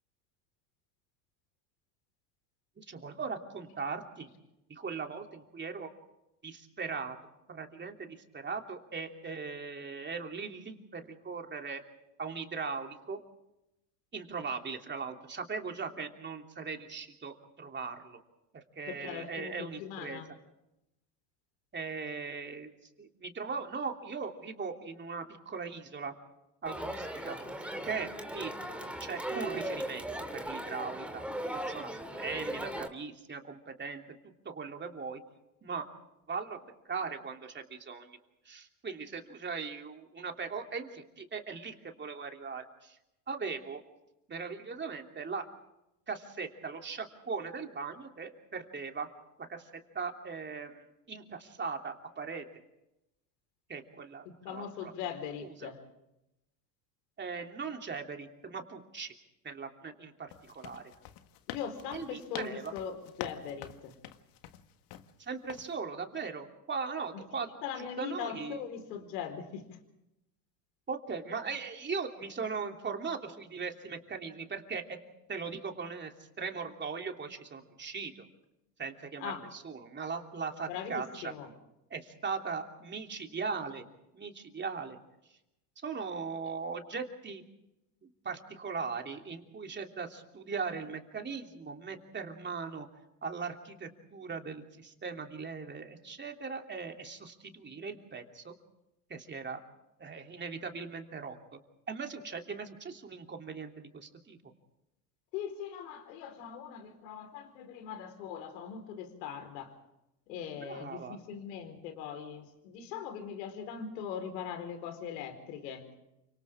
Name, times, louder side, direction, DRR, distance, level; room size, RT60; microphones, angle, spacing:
voice 1, 2.8-4.3 4.7-5.9 6.4-7.2 7.5-11.8 12.2-13.2 14.1-18.2 18.5-20.2 21.7-22.7 23.0-26.1 26.6-27.4 27.8-28.5 29.0-31.2 31.5-34.0 34.4-35.2 35.6-35.9 36.3-36.6 36.8-38.1 38.4-43.0 43.3-43.8 44.3-45.5 46.1-49.1 49.4-49.7 49.9-52.4 53.7-54.9 55.4-55.7 57.2-59.1 59.4-60.8 61.9-62.7 65.2-67.5 67.8-68.6 70.9-75.0 75.3-76.1 76.4-78.2 78.8-81.3 81.9-83.8 84.1-85.0 85.8-87.4 88.2-92.9 93.2-98.5 99.1-99.6 100.0-101.4 101.9-104.4 110.6-111.2, right 5 dB, 20° right, 3 dB, 3.2 m, -39 dB
voice 2, 18.9-20.3 54.2-55.8 61.5-63.9 67.1-67.2 67.6-69.7 79.2-79.5 80.7-81.5 105.3-109.7 110.3-115.9, left 8 dB, 80° left, 7 dB, 4.6 m, -40 dB
Crowd, 26.7-32.9, right 1 dB, ahead, 2.6 m, -38 dB
sound 1, 60.3-65.1 65.5-65.7, left 13 dB, 55° left, 1.8 m, -46 dB
29.5 x 26.0 x 3.7 m, 0.88 s
supercardioid pair, 105°, 50 cm